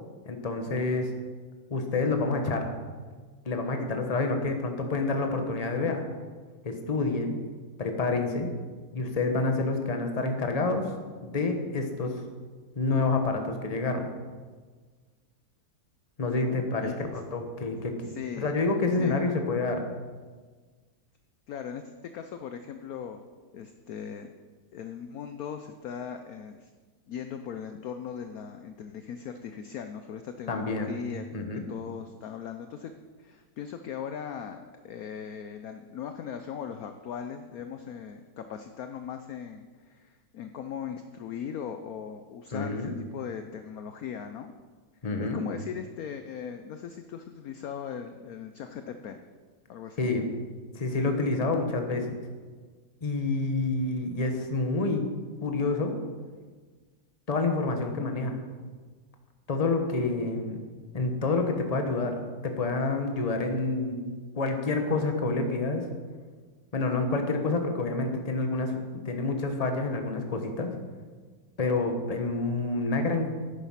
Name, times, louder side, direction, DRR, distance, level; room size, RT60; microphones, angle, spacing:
voice 1, 0.3-1.1 1.7-2.7 3.4-6.0 6.6-7.3 7.8-8.5 8.9-11.0 11.2-12.1 12.7-14.1 16.2-16.9 17.1-19.9 30.5-31.0 31.3-31.6 42.5-42.9 45.0-45.4 50.0-50.3 50.7-52.0 53.0-55.0 55.4-55.9 57.3-58.4 59.5-60.7 60.9-64.0 64.4-65.9 66.7-68.8 69.0-70.8 71.6-73.3, left 3 dB, 25° left, 5 dB, 1.1 m, -28 dB
voice 2, 18.0-18.5 19.0-19.2 21.5-23.2 23.5-24.3 24.7-26.7 27.1-31.3 31.5-32.9 33.2-44.5 45.2-49.2 49.7-50.1 56.3-56.4, left 8 dB, 65° left, 8 dB, 1.0 m, -39 dB
11.0 x 10.0 x 5.7 m, 1.4 s
omnidirectional pair, 2.0 m